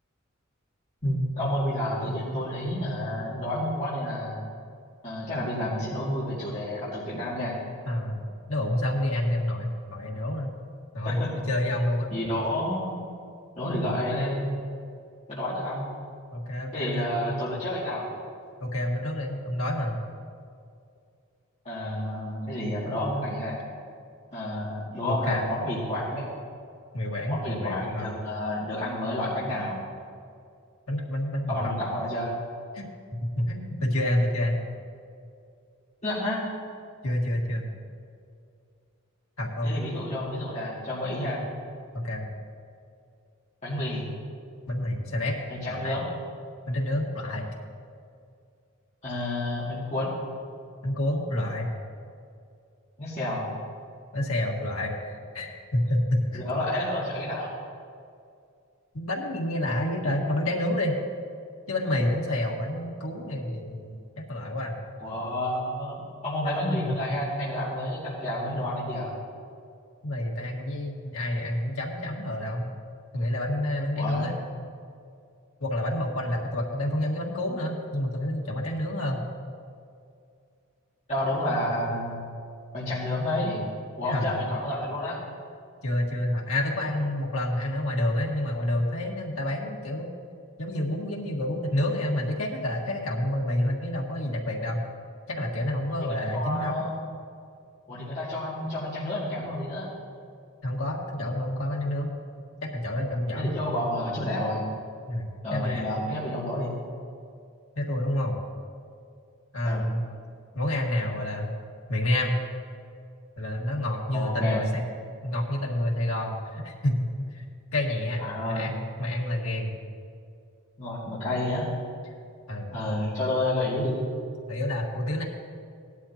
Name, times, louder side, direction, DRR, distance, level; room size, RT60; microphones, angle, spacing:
voice 1, 1.0-4.4 5.0-7.5 11.0-11.3 12.1-13.0 13.6-14.5 15.3-15.9 16.7-18.1 21.6-23.6 24.3-26.3 27.3-29.8 31.5-32.3 36.0-36.4 39.6-41.4 43.6-44.1 45.5-46.1 49.0-50.2 53.0-53.4 56.3-57.5 65.0-69.1 73.9-74.3 81.1-82.2 82.7-83.6 84.0-85.2 96.0-96.9 97.9-99.9 103.2-104.7 105.4-106.7 109.6-109.9 114.1-114.6 118.2-118.7 120.8-121.7 122.7-124.0, left 1 dB, 35° left, -10 dB, 2.2 m, -30 dB
voice 2, 7.9-8.2 8.5-10.5 10.9-12.1 16.3-17.4 18.6-20.0 25.1-25.5 26.9-28.1 30.9-31.7 32.7-34.6 37.0-37.7 39.4-39.8 41.9-42.3 44.7-45.4 45.7-46.0 46.7-47.5 50.8-51.8 54.1-56.4 58.9-61.0 61.7-64.8 70.0-72.7 73.1-74.3 75.6-79.3 84.1-84.5 85.8-90.1 90.6-94.8 95.3-96.9 100.6-102.1 102.6-103.5 105.1-105.8 107.8-108.4 109.5-110.1 110.6-111.5 111.9-112.4 113.4-114.8 115.2-119.7 122.5-122.7 124.5-125.2, left 1 dB, 90° left, -1 dB, 1.8 m, -28 dB
17.5 x 11.5 x 2.9 m, 2.4 s
head